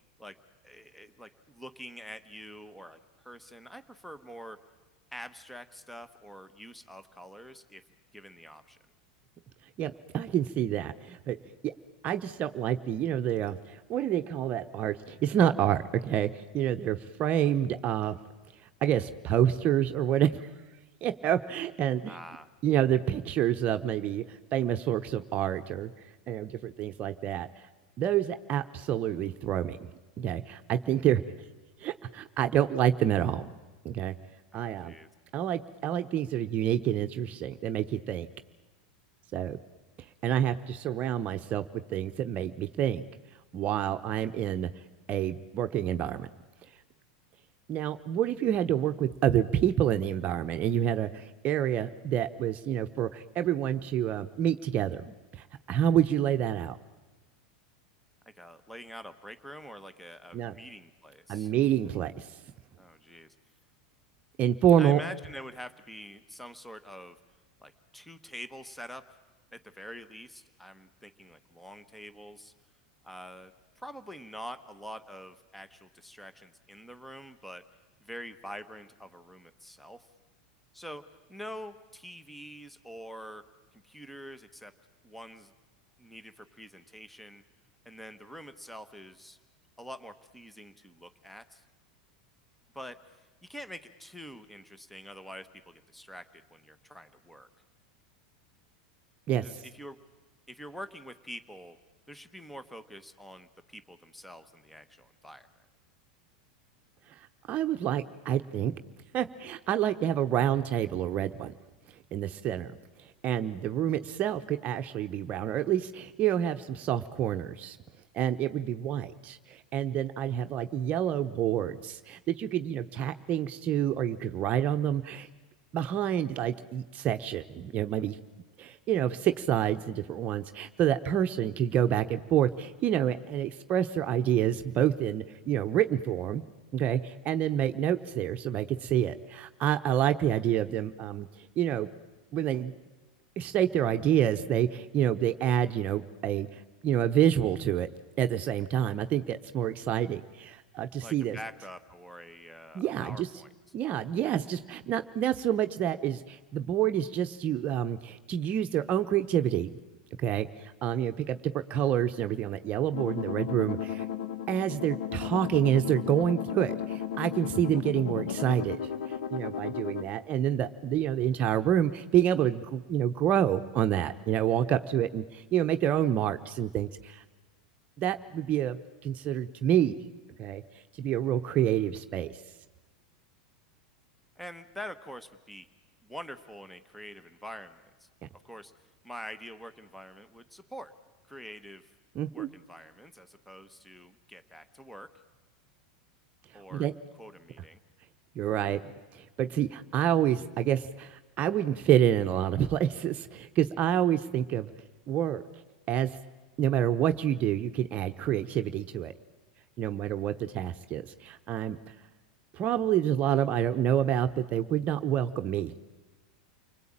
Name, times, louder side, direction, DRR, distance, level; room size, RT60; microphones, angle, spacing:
voice 1, 0.6-4.6 5.1-7.8 8.1-8.8 22.0-22.5 34.5-35.1 58.4-61.5 62.8-63.3 64.8-67.2 67.6-69.0 69.5-72.5 73.0-77.6 78.0-80.1 80.7-81.0 81.3-83.4 83.7-84.7 85.0-85.5 86.0-87.4 87.8-89.4 89.8-91.6 92.7-97.5 99.4-100.0 100.5-101.8 102.1-105.5 150.7-153.5 184.4-185.7 186.0-188.1 188.4-188.7 189.0-190.9 191.3-191.9 192.3-195.1 196.5-196.9 197.2-197.8, equal, ahead, 11 dB, 1.2 m, -46 dB
voice 2, 9.8-11.4 11.6-11.7 12.0-18.2 18.8-20.5 21.0-22.2 22.6-25.9 26.3-27.5 28.0-29.8 30.2-31.2 31.8-33.5 33.8-34.1 34.5-34.9 35.3-38.3 39.3-39.6 40.2-43.0 43.5-44.7 45.1-46.3 47.7-56.8 60.3-60.5 61.3-62.4 64.4-65.0 99.3-99.5 107.5-108.7 109.1-111.5 112.1-112.7 113.2-117.8 118.1-125.3 125.7-128.2 128.6-136.4 136.7-141.9 142.3-142.7 143.4-147.9 148.2-151.4 152.7-153.3 153.7-159.7 160.2-164.0 164.5-168.8 169.1-177.2 178.0-178.8 179.0-179.9 180.4-180.6 180.9-182.4 192.1-192.5 196.7-196.9 198.3-204.7 205.1-205.4 205.9-206.2 206.6-209.1 209.8-211.8 212.5-215.8, right 10 dB, 40° right, 8 dB, 0.9 m, -28 dB
sound 1, 162.9-170.0, left 9 dB, 75° left, 1.5 m, -34 dB
29.5 x 20.5 x 8.8 m, 1.2 s
hypercardioid pair, 115°, 4 cm